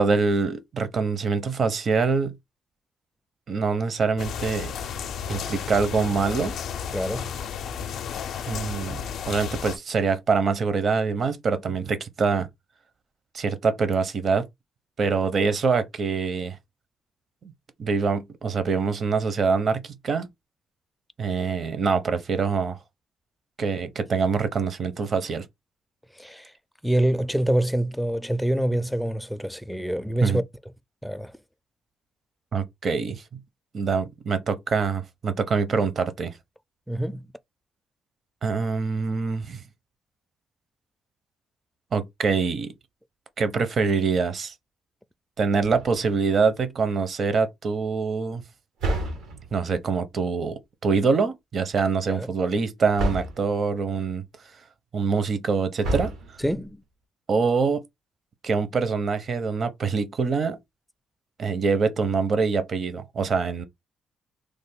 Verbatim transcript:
Lo del reconocimiento facial no necesariamente implica algo malo. Claro. Mm, Obviamente, pues sería para más seguridad y demás, pero también te quita cierta privacidad. Pero de eso a que viva, o sea, vivamos en una sociedad anárquica, eh, no, prefiero que, que tengamos reconocimiento facial. Y el ochenta por ciento, ochenta y uno por ciento piensa como nosotros, así que yo, yo pienso Ujú. igual que tú, la verdad. Ok, da- me toca, me toca a mí preguntarte. Ujú. Am, ok, ¿qué preferirías? ¿Tener la posibilidad de conocer a tu, no sé, como tu, tu ídolo, ya sea, no sé, un ¿Ya? futbolista, un actor, un, un músico, etcétera? ¿Sí? ¿O que un personaje de una película eh, lleve tu nombre y apellido? O sea, en,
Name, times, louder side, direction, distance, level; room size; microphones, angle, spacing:
voice 1, 0.0-2.4 3.5-4.7 5.3-6.5 8.5-9.0 9.3-12.5 13.3-14.4 15.0-16.6 17.4-17.5 17.8-20.3 21.2-22.8 23.6-25.5 30.2-30.4 32.5-33.4 33.7-36.4 38.4-39.6 41.9-42.7 43.4-44.5 45.4-48.4 49.5-54.2 54.9-56.1 57.3-57.8 58.4-60.6 61.4-63.6, right 5 dB, 50° right, 0.7 m, -24 dB
sound 1, 4.2-9.8, left 7 dB, 75° left, 0.4 m, -33 dB
voice 2, 6.9-7.3 26.2-26.5 26.8-30.4 31.0-31.3 36.9-37.3 52.1-52.3 56.4-56.8, right 1 dB, ahead, 0.4 m, -26 dB
sound 2, 45.6-46.3 48.8-49.7 53.0-53.6 55.8-56.6, right 1 dB, 90° right, 1.2 m, -29 dB
3.2 x 2.1 x 3.5 m
cardioid pair, 90°, 0 cm